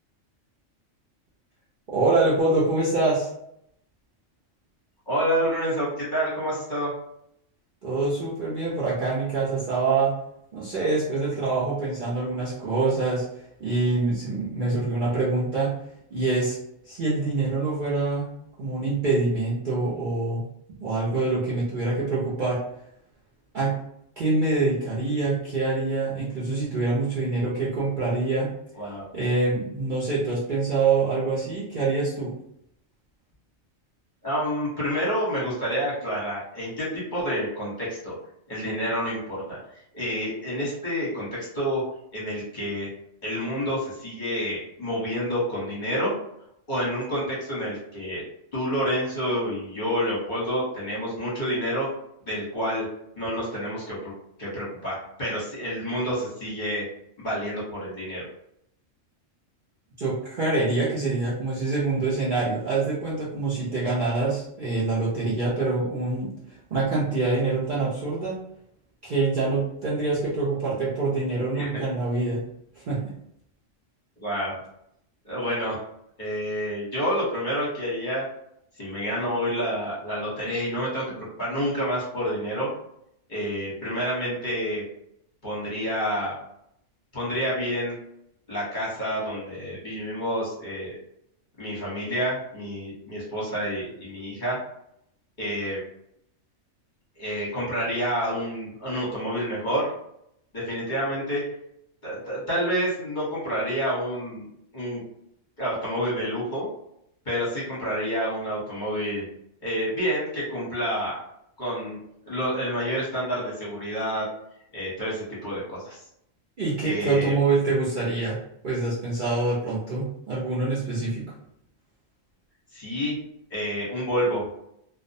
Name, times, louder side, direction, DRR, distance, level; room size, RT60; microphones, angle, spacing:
voice 1, 1.9-3.3 7.8-10.1 10.5-13.3 13.6-15.7 16.1-16.6 16.9-18.3 18.6-20.4 20.8-22.6 23.5-23.7 24.2-28.5 29.1-32.3 60.0-66.3 66.7-68.4 69.0-72.4 72.9-73.1 116.6-118.4 118.6-121.3, right 3 dB, 50° right, -9 dB, 0.6 m, -25 dB
voice 2, 5.1-6.9 15.1-15.2 28.7-29.1 34.2-38.2 38.5-41.9 42.1-42.9 43.2-46.1 46.7-48.2 48.5-51.9 52.3-52.9 53.2-54.1 54.4-56.9 57.2-58.3 71.5-71.8 74.2-74.6 75.2-75.8 76.2-78.3 78.8-82.7 83.3-84.8 85.4-86.4 87.1-88.0 88.5-90.9 91.6-94.6 95.4-95.8 97.2-99.9 100.5-101.5 102.0-104.4 104.7-105.0 105.6-106.7 107.2-109.2 109.6-111.2 111.6-112.0 112.3-114.3 114.7-116.0 116.8-117.3 122.7-123.2 123.5-124.5, equal, 40° left, -7 dB, 1.0 m, -28 dB
2.4 x 2.1 x 2.6 m, 0.75 s
omnidirectional pair, 1.4 m